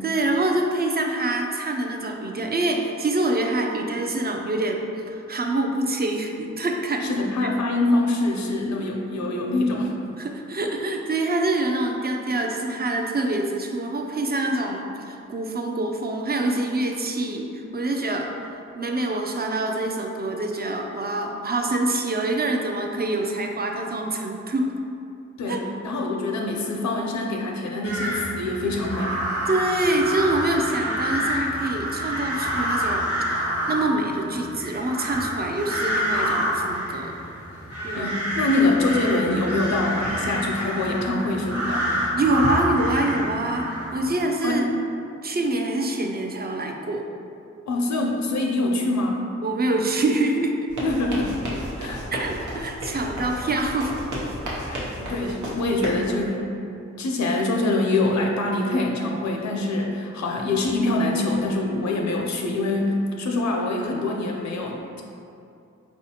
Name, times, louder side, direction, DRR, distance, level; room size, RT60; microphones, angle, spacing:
voice 1, 0.0-7.2 7.4-7.5 10.2-18.3 18.7-24.7 25.5-25.6 29.5-33.1 33.4-37.2 37.8-38.1 42.1-44.7 45.2-47.1 49.4-50.6 51.8-53.9 55.2-55.3, right 2 dB, 35° right, 2 dB, 0.4 m, -25 dB
voice 2, 7.0-9.9 25.4-29.2 37.9-41.9 44.4-44.8 47.7-49.3 50.8-51.4 51.8-52.0 52.9-53.0 54.7-56.5 57.0-65.0, left 2 dB, 70° left, 0 dB, 0.5 m, -24 dB
sound 1, 27.8-44.1, equal, 50° right, 1.1 m, -28 dB
Pasos rápidos loseta, 50.7-56.1, equal, 90° right, 0.7 m, -33 dB
4.2 x 2.4 x 2.8 m, 2.6 s
cardioid pair, 45°, 29 cm